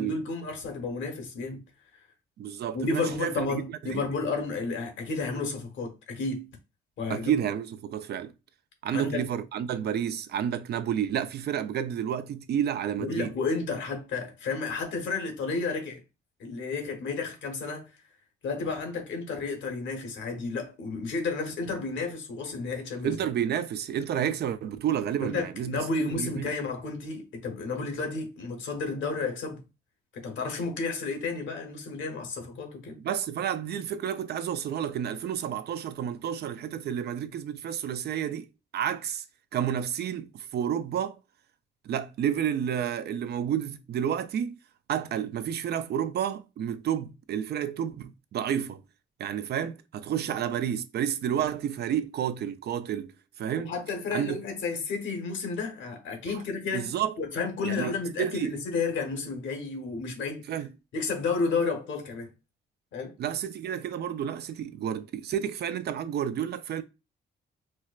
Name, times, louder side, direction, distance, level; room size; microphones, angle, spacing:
voice 1, 0.0-1.6 2.7-6.5 7.0-7.3 8.9-9.3 13.0-16.0 16.4-17.9 18.4-23.2 25.2-29.6 30.1-33.0 50.3-50.4 53.7-60.4 60.9-62.3 62.9-63.1, left 4 dB, 70° left, 1.1 m, -32 dB
voice 2, 2.4-4.0 7.1-8.3 8.8-13.3 23.0-25.8 26.1-26.5 33.0-38.5 38.7-39.2 39.5-41.2 41.8-44.6 44.9-48.8 49.2-53.7 54.1-54.4 56.7-57.1 57.6-58.6 60.5-60.7 63.2-66.8, right 9 dB, 55° right, 0.4 m, -30 dB
4.4 x 2.2 x 2.4 m
cardioid pair, 90°, 20 cm